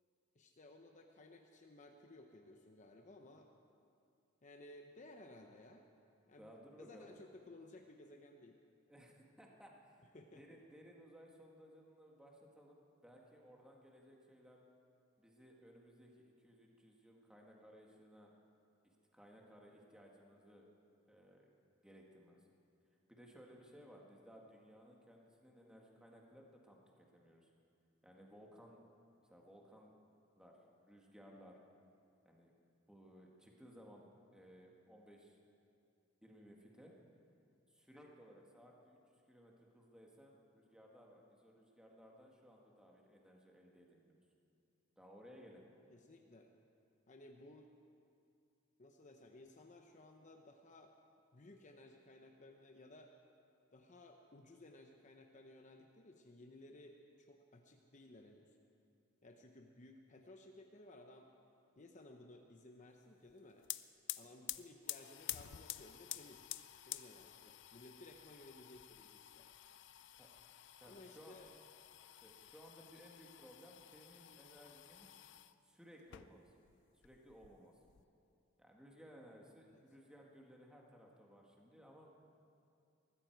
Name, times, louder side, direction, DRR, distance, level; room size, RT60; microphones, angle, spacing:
voice 1, 0.3-3.5 4.4-5.8 6.3-6.5 6.8-8.6 10.1-10.6 45.9-46.5 47.1-47.7 48.8-50.9 51.3-53.1 53.7-58.6 59.2-61.3 61.8-63.6 64.2-66.5 66.8-69.5 70.8-71.5 79.7-79.8, left 2 dB, 35° left, 3 dB, 0.8 m, -58 dB
voice 2, 6.4-7.1 8.9-10.1 10.3-14.6 15.2-18.3 18.8-20.7 21.1-21.5 21.8-22.4 23.1-27.5 28.0-28.8 29.2-29.9 30.3-30.6 30.9-31.6 32.2-32.5 32.9-35.4 36.2-37.0 37.7-39.0 39.3-44.2 45.0-45.7 70.2-70.3 70.8-71.3 72.2-75.1 75.6-76.5 77.0-77.7 78.6-82.1, equal, 5° right, -1 dB, 1.7 m, -60 dB
sound 1, 63.3-63.4 63.6-75.5 76.0-76.8 77.0-78.0, left 14 dB, 60° left, 0.5 m, -50 dB
21.0 x 14.5 x 4.6 m, 2.5 s
head